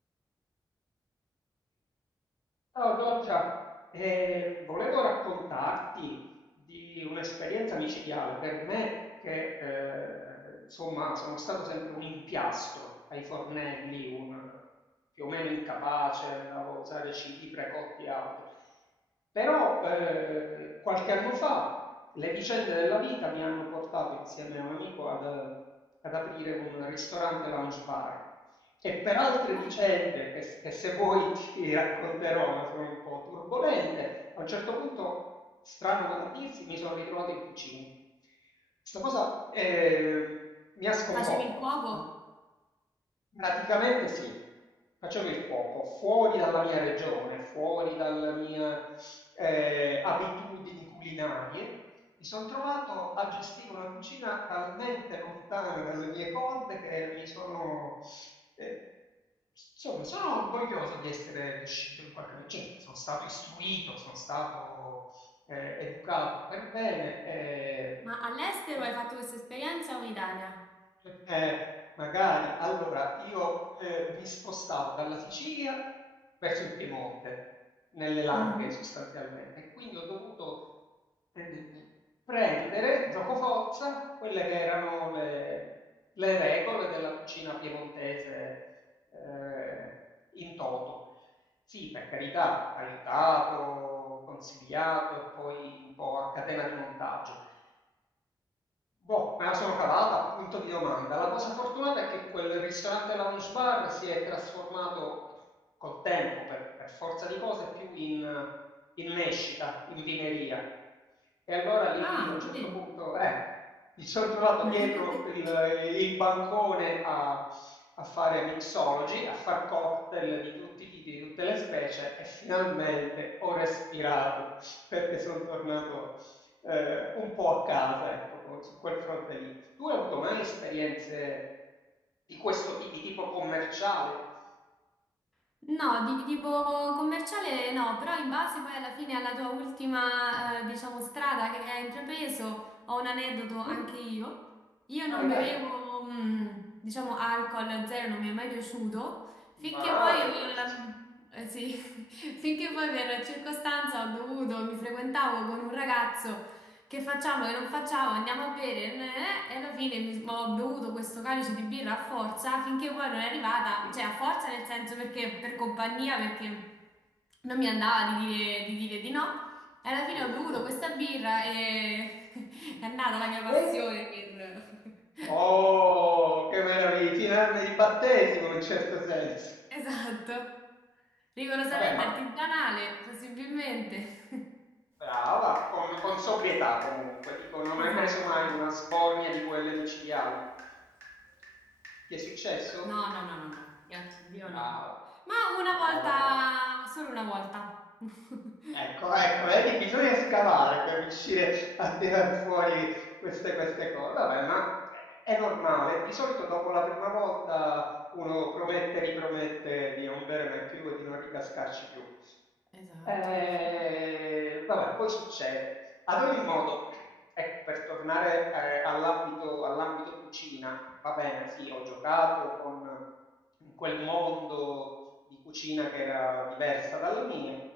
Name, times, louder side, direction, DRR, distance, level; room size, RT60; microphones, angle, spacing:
voice 1, 2.7-3.4 3.9-6.1 6.7-8.9 9.2-14.6 15.2-18.3 19.3-21.6 22.1-25.5 26.0-28.2 28.8-34.1 34.4-35.1 35.7-37.9 38.9-40.4 40.8-41.4 41.9-42.0 43.3-44.3 45.0-51.7 52.2-58.3 58.6-58.8 59.6-68.0 71.3-71.5 72.0-75.8 76.4-77.3 77.9-79.5 79.8-80.5 81.4-81.8 82.3-85.6 86.2-88.5 89.1-89.9 90.3-90.9 91.7-97.3 99.0-105.1 105.8-108.4 109.0-110.6 111.5-112.4 112.7-113.3 114.0-124.3 124.6-126.3 126.6-128.2 128.4-129.5 129.8-131.4 132.3-134.1 143.6-143.7 145.1-145.5 149.6-150.5 163.8-163.9 170.2-170.6 173.5-173.7 175.3-179.5 181.7-182.0 185.0-190.4 192.1-192.9 194.5-194.9 195.8-196.3 198.7-204.6 204.9-205.0 205.3-207.8 208.1-212.3 213.0-215.6 216.1-217.0 217.4-220.0 220.3-220.7 221.0-223.0 223.6-224.9 225.5-227.6, left 2 dB, 55° left, -2 dB, 0.5 m, -31 dB
voice 2, 41.1-42.0 68.0-70.6 78.3-78.7 112.0-112.8 114.6-114.7 135.7-142.6 142.9-144.3 144.9-149.1 149.6-150.9 151.3-166.6 167.4-169.3 169.8-175.3 179.7-180.5 181.4-184.4 187.8-188.1 192.8-194.7 195.3-197.7 198.0-198.8 212.7-213.1, equal, ahead, -2 dB, 0.3 m, -33 dB
Water tap faucet / Drip, 185.1-185.7 186.0-194.3, equal, 30° right, 0.7 m, -50 dB
2.5 x 2.4 x 2.3 m, 1.2 s
wide cardioid pair, 105°, 8 cm